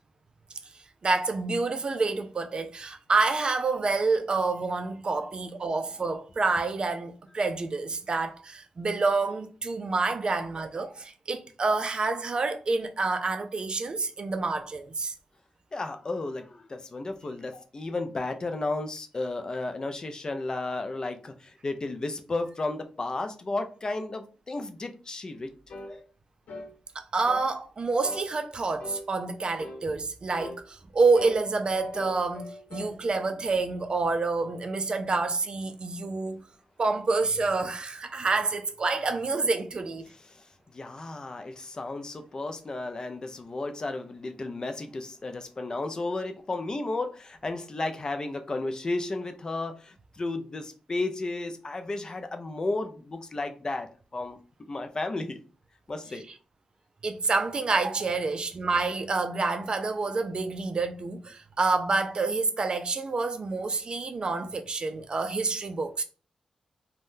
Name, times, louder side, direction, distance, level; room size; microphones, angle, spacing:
voice 1, 1.0-15.1 26.9-36.4 36.8-40.0 57.0-66.0, right 3 dB, 45° right, 0.4 m, -28 dB
voice 2, 15.7-25.5 25.9-26.0 40.3-40.4 40.7-54.4 54.7-55.4 55.9-56.2, left 2 dB, 35° left, 0.4 m, -33 dB
sound 1, 25.7-26.0 26.5-26.7 27.3-27.5 28.0-28.3 28.8-29.1 29.6-29.8 30.4-30.6 31.1-32.9, left 2 dB, 90° left, 0.6 m, -40 dB
3.5 x 2.2 x 2.6 m
wide cardioid pair, 100°, 2 cm